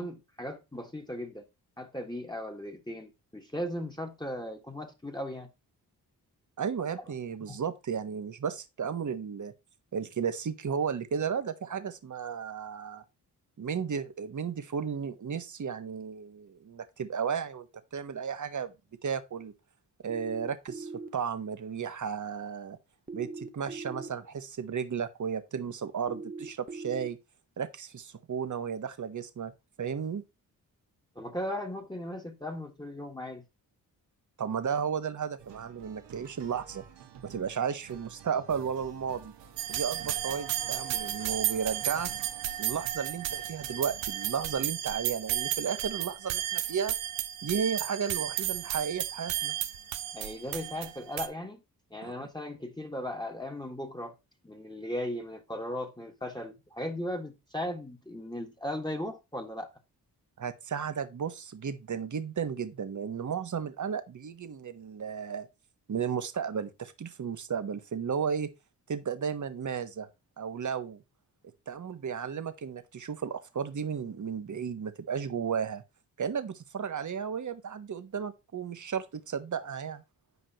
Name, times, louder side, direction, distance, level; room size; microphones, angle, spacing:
voice 1, 0.0-1.4 1.8-5.5 7.0-7.1 7.5-7.6 31.1-33.4 50.1-51.6 51.9-54.1 54.4-59.7, left 1 dB, 10° left, 1.6 m, -37 dB
voice 2, 6.6-9.5 9.9-13.0 13.6-17.7 17.9-18.7 19.0-19.5 20.0-22.8 23.1-27.2 27.6-29.5 29.8-30.2 34.4-36.8 37.2-39.3 39.7-42.1 42.6-46.9 47.4-49.6 52.0-52.3 60.4-65.5 65.9-68.5 68.9-70.1 70.4-71.0 71.7-75.8 76.2-80.0, right 7 dB, 45° right, 1.2 m, -34 dB
sound 1, 20.1-21.1 23.1-24.1 26.1-27.1, right 3 dB, 20° right, 1.0 m, -40 dB
sound 2, 35.4-44.6, right 7 dB, 70° right, 1.2 m, -52 dB
sound 3, 39.6-51.3, right 13 dB, 85° right, 0.7 m, -33 dB
9.5 x 5.0 x 2.9 m
supercardioid pair, 40°, 43 cm